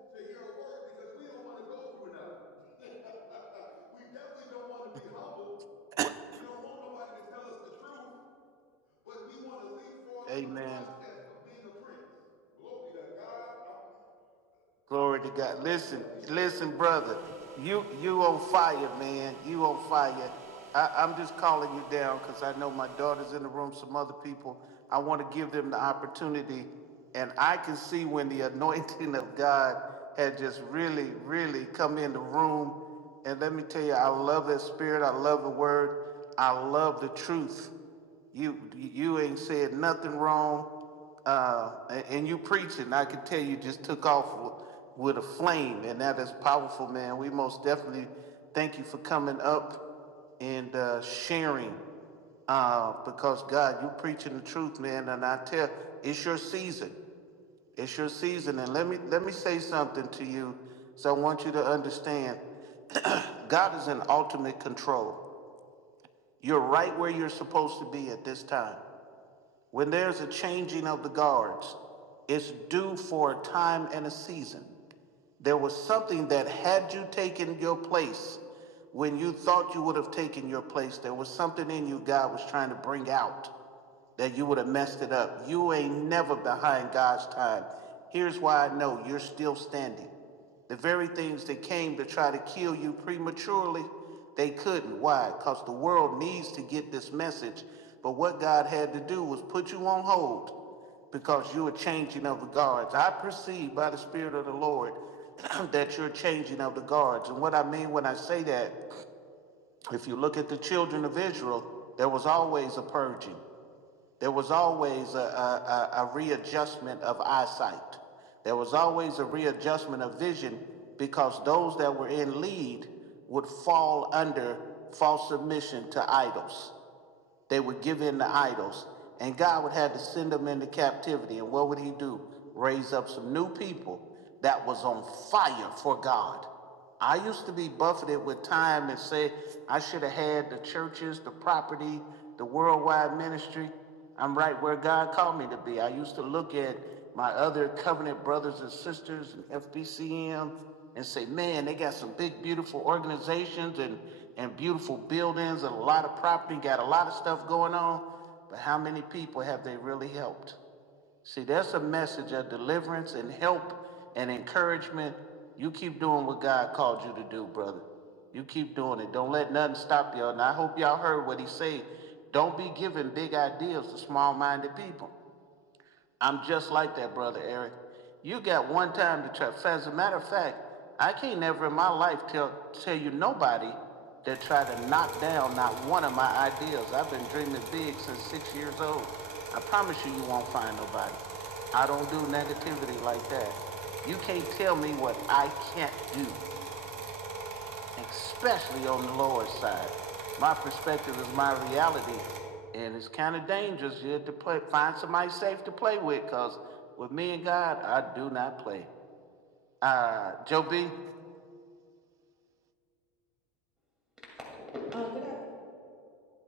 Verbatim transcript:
to hear a word because we don't want to go through enough. We definitely don't want to be humble. We don't want nobody to tell us the truth, but we want to leap forward to the process of being a prince. Glory to God. Glory to God. Listen, listen, brother. You you on fire, man. You on fire. I, I'm just calling you down because I know my daughter's in the room, some other people. I want to give them the opportunity. And I can see when the anointing of God had just really, really come in the room. And let me tell you, I love that spirit. I love the word. I love the truth. You you ain't said nothing wrong. Uh, and you preaching, I can tell you just took off with a flame. And that is powerful, man. We most definitely thank you for coming up and uh, sharing, uh, because God, you preaching the truth, man. And I tell, it's your season. It's your season. And let me let me say something to you. So I want you to understand, God is in ultimate control. You're right where you're supposed to be at this time. When there's a changing of the guards, it's due for a time and a season. There was something that had you taken your place. When you thought you would have taken your place, there was something in you God was trying to bring out that you would have messed it up. You ain't never behind God's time. Here's why I know you're still standing. The very things that came to try to kill you prematurely, they couldn't. Why? Because the world needs to get this message. But what God had to do was put you on hold because you were changing of the guards. I perceive by the Spirit of the Lord that you're changing of the guards. And what I mean when I say that, if you look at the children of Israel, there was always a purging. There was always a, a, a readjustment of eyesight. There was always a readjustment of vision because those that were in lead would fall under false submission to idols. They would give in to idols. And God would have to send them into captivity. And what would he do? Raise up some new people that was on fire for God. I used to be buffeted with time and say, I should have had the churches, the property, the worldwide ministry. I'm right where God called me to be. I used to look at my other covenant brothers and sisters in F B C M and say, man, they got some big, beautiful organizations and, and beautiful buildings and a lot of property, got a lot of stuff going on. But how many people have they really helped? See, that's a message of deliverance and help and encouragement. You keep doing what God called you to do, brother. You keep doing it. Don't let nothing stop you. And I hope y'all heard what he said. Don't be giving big ideas to small-minded people. I'm just like that, Brother Eric. You got one time to try. As a matter of fact, I can't never in my life tell, tell you nobody that tried to knock down not one of my ideas. I've been dreaming big since six years old. I promise you, you won't find nobody. I don't do negativity like that. You can't tell me what I can't do, especially on the Lord's side. My perspective is my reality, and it's kind of dangerous. You have to play, find somebody safe to play with, because with me and God, I do not play. Uh, Joe B. Uh, good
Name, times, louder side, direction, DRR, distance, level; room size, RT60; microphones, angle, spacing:
voice 1, 0.1-5.6 6.3-8.2 9.0-12.0 12.5-14.0 14.5-14.6 15.0-16.9, left 3 dB, 85° left, -8 dB, 2.4 m, -47 dB
voice 2, 10.3-10.8 14.9-15.9 16.3-17.2 17.6-20.3 20.7-24.6 24.9-26.6 27.1-29.8 30.2-32.7 33.2-35.9 36.4-37.7 38.3-40.6 41.3-44.5 45.0-48.1 48.5-49.7 50.4-51.8 52.5-55.7 56.0-56.9 57.8-60.5 61.0-62.4 62.9-65.2 66.4-68.8 69.7-71.7 72.3-74.7 75.4-78.4 78.9-83.3 84.2-87.6 88.1-90.1 90.7-93.9 94.4-97.5 98.0-100.4 101.1-104.9 105.4-109.0 109.8-111.6 112.0-113.4 114.2-117.8 118.4-120.6 121.0-122.8 123.3-124.6 124.9-126.7 127.5-128.8 129.2-132.2 132.5-134.0 134.4-136.4 137.0-139.3 139.7-142.0 142.4-143.7 144.2-146.8 147.1-150.5 151.0-158.0 158.5-160.6 161.3-163.6 164.2-165.1 165.6-167.8 168.3-175.1 176.2-177.7 178.2-180.5 181.0-183.8 184.2-189.1 189.5-191.2 191.7-193.5 194.0-196.4 198.0-199.9 200.4-202.2 202.7-206.6 207.0-208.9 209.8-210.9, right 10 dB, 40° right, 14 dB, 0.5 m, -30 dB
sound 1, 16.8-23.3, right 6 dB, 85° right, 0.9 m, -50 dB
sound 2, 184.3-202.4, right 4 dB, 65° right, 1.2 m, -40 dB
voice 3, 214.4-215.4, left 1 dB, 10° right, -3 dB, 2.2 m, -38 dB
15.0 x 8.2 x 2.3 m, 2.4 s
hypercardioid pair, 85°, 8 cm